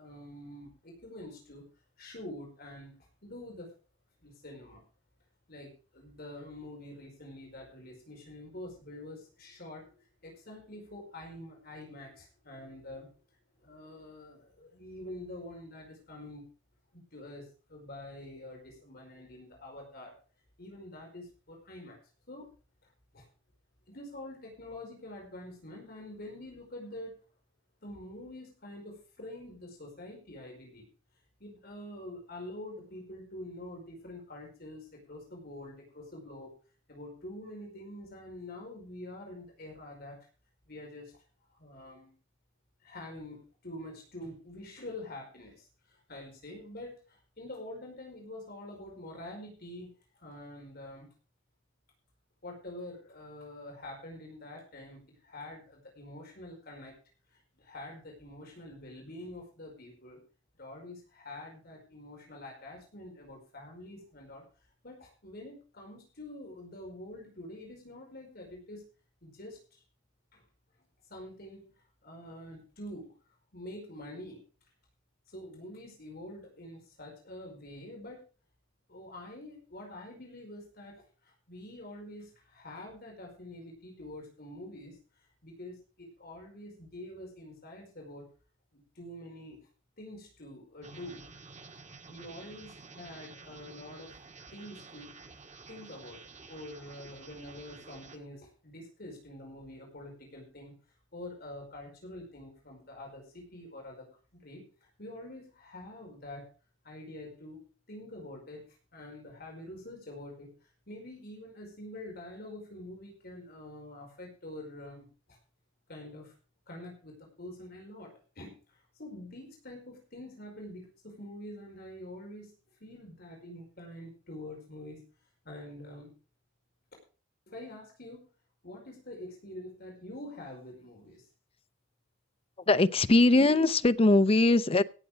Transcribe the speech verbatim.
um, equipments to shoot and do the cinema. Like the movie recently that released, Mission Impossible, was shot exactly for IM- IMAX, and uh, uh, even the one that is coming to us by uh, December nineteenth, the Avatar, even that is for IMAX. So it is all technological advancement, and when we look at the the movies kind of framed the society, I believe. It uh, allowed people to know different cultures across the world, across the globe, about too many things, and now we are in the era that we are just um, having too much to visual happiness, I'll say. But in the olden time, it was all about morality, and um, whatever uh, happened in that time, it had the emotional connect, it had the emotional well-being of the people, it always had that emotional attachment about families and all. But when it comes to the world today, it is not like that. It is just something uh, to make money. So movies evolved in such a way, but oh, I what I believe is that we always have that affinity towards the movies because it always gave us insights about too many things to uh, do. We always had a lot of things to think about, or uh, whenever something is discussed in the movie, a political thing or a cultural thing from the other city or other country, we always have that idea to think about it and have a research about it. Maybe even a single dialogue of a movie can uh, affect or um, kind of connect with the person a lot. So these type of things happen because of movies, and I always feel that inclined towards movies. And um, if I ask you, what is the experience that you have with movies? The experience with movies, it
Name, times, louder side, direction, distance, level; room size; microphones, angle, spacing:
voice 1, 0.0-1.6 2.0-2.9 3.2-3.7 4.2-4.8 5.5-13.1 13.6-16.4 16.9-20.1 20.6-22.0 22.3-22.5 22.8-23.2 23.9-27.2 27.8-30.9 31.4-36.5 36.9-40.2 40.7-41.2 41.5-42.1 42.8-51.1 52.4-56.9 57.3-60.2 60.6-64.4 64.8-68.8 69.2-69.8 70.3-70.4 71.1-73.1 73.5-74.4 75.3-78.3 78.9-88.3 88.7-89.6 90.0-91.3 92.0-94.1 94.5-95.1 95.7-96.2 96.5-100.7 101.1-104.1 104.4-106.5 106.8-115.4 115.9-116.3 116.7-122.5 122.8-125.0 125.4-126.1 127.5-128.3 128.6-131.3, left 1 dB, 55° left, 5.0 m, -46 dB
sound 1, 90.8-98.2, right 4 dB, 35° right, 1.8 m, -51 dB
voice 2, 132.7-134.8, left 2 dB, 30° left, 0.6 m, -21 dB
17.0 x 7.6 x 5.0 m
head